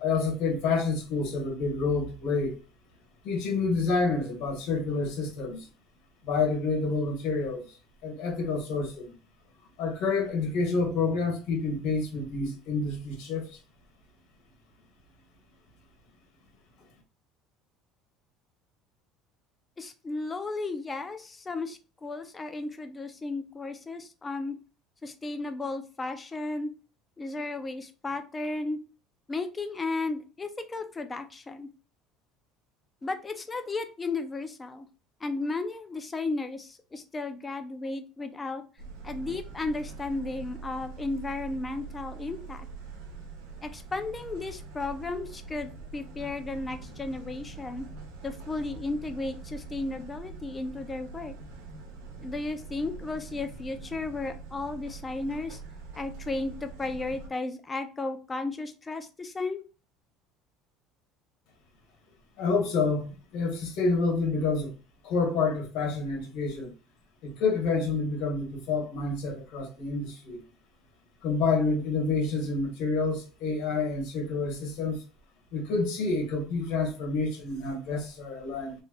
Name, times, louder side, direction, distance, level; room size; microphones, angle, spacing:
voice 1, 0.0-2.6 3.2-5.7 6.2-7.6 8.0-9.1 9.8-13.6 62.4-64.7 65.0-66.7 67.2-70.4 71.2-75.0 75.5-78.7, left 4 dB, 65° left, 1.4 m, -28 dB
voice 2, 19.8-24.6 25.0-26.7 27.2-28.8 29.3-31.7 33.0-34.9 35.2-38.6 39.0-42.7 43.6-47.9 48.2-51.4 52.2-55.6 55.9-59.6, left 3 dB, 20° left, 0.4 m, -34 dB
sound 1, 38.8-57.3, right 4 dB, 85° right, 1.1 m, -44 dB
3.3 x 2.7 x 2.3 m
cardioid pair, 120°, 0 cm